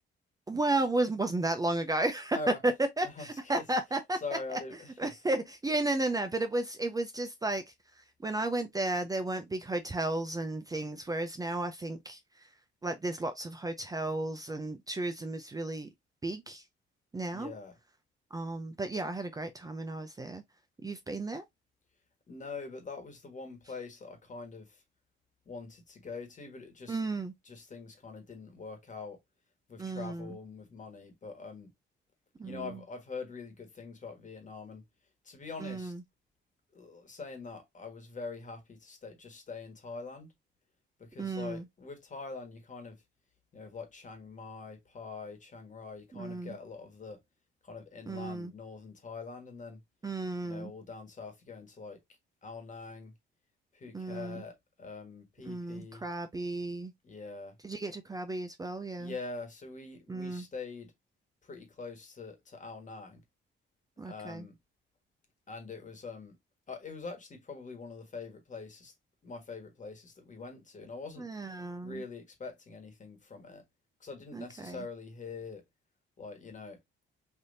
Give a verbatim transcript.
Well, it wasn't wasn't that long ago. Alright. Sorry, I didn't Yeah, no, no, no, but it was it was just like when I went there, there weren't big hotels and things, whereas now I think, like, there's lots of hotels and tourism is really big now. Yeah. Um, but yeah, I had a great time when I was there. You've been there? No, but that was the one place that I kind of wanted to go to, but it just Mm, just things kind of didn't work out with mm, travel and with money. But um, you know, I've mm, I've heard really good things about Vietnam, and to be honest, mm, saying that, I was very happy to stay just stay in Thailand because like mm, with Thailand, you kind of you know like Chiang Mai, Pai, Chiang Rai, you kind of mm, get a lot of the kind of inland mm, northern Thailand, and then you know, mm, all down south you go into like Ao Nang, mm, Phuket, um, Phi mm. Phi. Krabi. Yeah. Did you get to Krabi as well? Yeah. Yeah, so we we Mm, stayed pretty close to to Ao Nang. okay. Um, and it was um uh, it was actually probably one of the favorite places my favorite places that we went to, and I wasn't Oh, really expecting anything from it because I didn't okay. necessarily hear like, you know,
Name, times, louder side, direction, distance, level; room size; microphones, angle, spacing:
voice 1, 0.5-2.4 2.6-2.7 3.0-4.2 4.5-4.6 5.0-7.6 8.2-12.5 12.8-15.9 16.2-16.6 17.1-17.5 18.3-20.4 20.8-21.4 26.9-27.3 29.8-30.3 32.4-32.8 35.6-36.0 41.2-41.6 46.1-46.6 48.1-48.5 50.0-50.7 53.9-54.4 55.4-56.9 57.6-59.1 60.1-60.4 64.0-64.5 71.2-72.0 74.3-74.8, right 2 dB, 20° right, 0.5 m, -33 dB
voice 2, 2.3-5.1 17.3-17.8 22.3-24.8 25.4-27.0 27.4-29.2 29.7-31.7 32.4-34.8 35.2-35.9 36.7-40.3 41.0-43.0 43.5-47.2 47.6-49.8 50.4-52.0 52.4-53.1 53.7-56.1 57.0-57.6 59.0-60.9 61.4-63.2 64.0-64.5 65.5-66.3 66.7-68.9 69.2-71.3 71.8-73.6 74.0-75.6 76.2-76.8, left 4 dB, 40° left, 1.5 m, -44 dB
3.4 x 2.7 x 2.6 m
cardioid pair, 90°, 20 cm